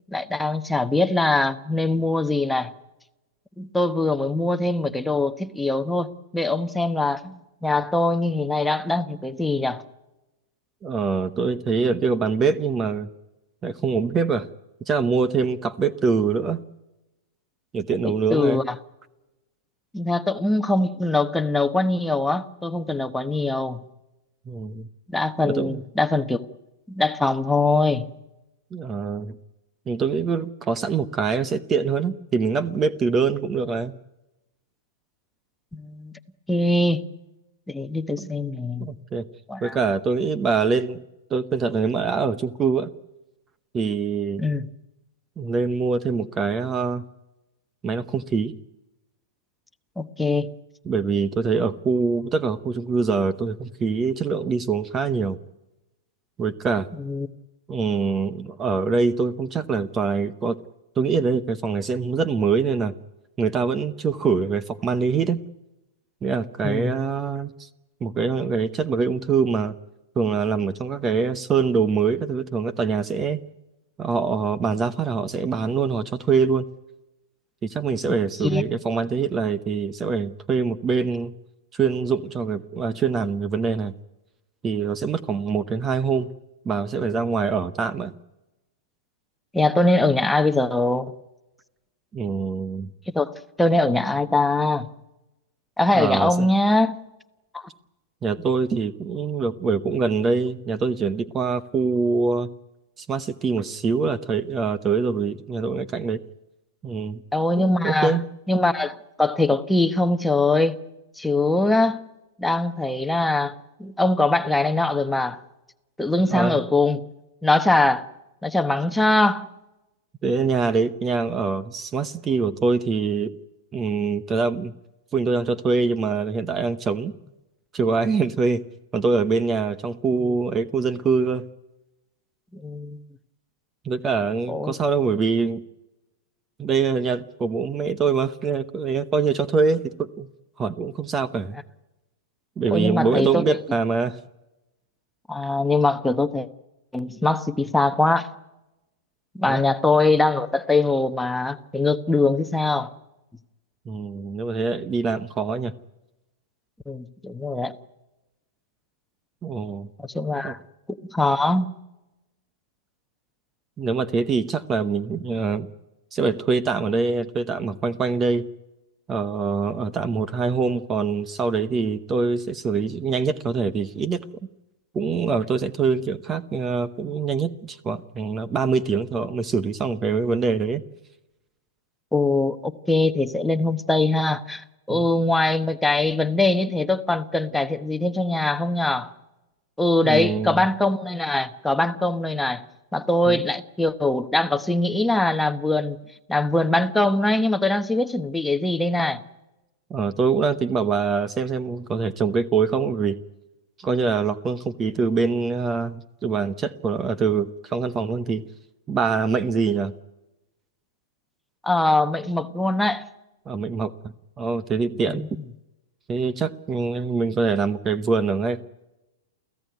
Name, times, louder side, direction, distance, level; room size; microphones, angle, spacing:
voice 1, 0.1-2.7 3.6-9.8 18.0-18.7 19.9-23.8 25.1-26.4 26.9-28.0 35.7-36.1 36.5-37.1 37.7-38.9 39.5-39.8 44.4-44.7 50.0-50.5 57.0-57.3 66.6-66.9 78.4-78.6 89.5-91.1 93.1-93.3 93.6-94.9 95.8-97.0 97.5-97.7 107.3-108.2 108.5-110.8 111.2-112.0 112.4-113.5 113.8-115.4 116.0-117.0 117.4-118.0 118.4-119.4 132.5-133.0 134.5-134.8 142.7-143.4 145.3-146.5 146.9-148.3 149.3-152.9 156.9-157.8 160.0-160.6 160.9-161.7 182.1-189.1 189.8-192.6 192.9-196.0 196.3-199.2 211.6-213.0 215.1-215.3, left 2 dB, 5° left, 1.0 m, -22 dB
voice 2, 10.8-13.1 13.6-14.5 14.9-16.6 17.7-18.6 24.5-24.9 25.4-25.8 28.7-29.4 29.9-33.9 38.2-38.3 38.8-39.3 39.6-41.0 41.3-42.9 43.7-44.4 45.4-47.0 47.8-48.5 50.8-55.4 56.4-56.9 57.7-60.6 61.0-62.9 63.4-65.4 66.2-67.7 68.0-69.7 70.2-73.4 74.0-76.6 77.6-81.3 81.7-83.9 84.6-86.3 86.6-88.1 92.1-92.9 95.9-96.3 98.2-102.5 103.0-106.2 106.8-107.2 107.6-108.2 116.3-116.6 120.2-123.3 123.7-124.7 125.1-127.1 127.7-128.6 128.9-131.4 133.8-135.6 136.6-140.3 140.6-141.6 142.6-144.2 149.5-149.6 153.9-155.7 159.4-159.9 160.4-160.5 163.8-165.7 166.1-168.5 169.1-174.2 174.9-180.8 184.9-185.1 190.0-190.6 193.3-193.4 199.9-203.2 203.8-208.4 208.9-209.9 213.5-213.9 214.4-215.2 216.1-218.7, right 5 dB, 20° right, 0.9 m, -24 dB
29.0 x 15.5 x 9.4 m
hypercardioid pair, 140°, 0 cm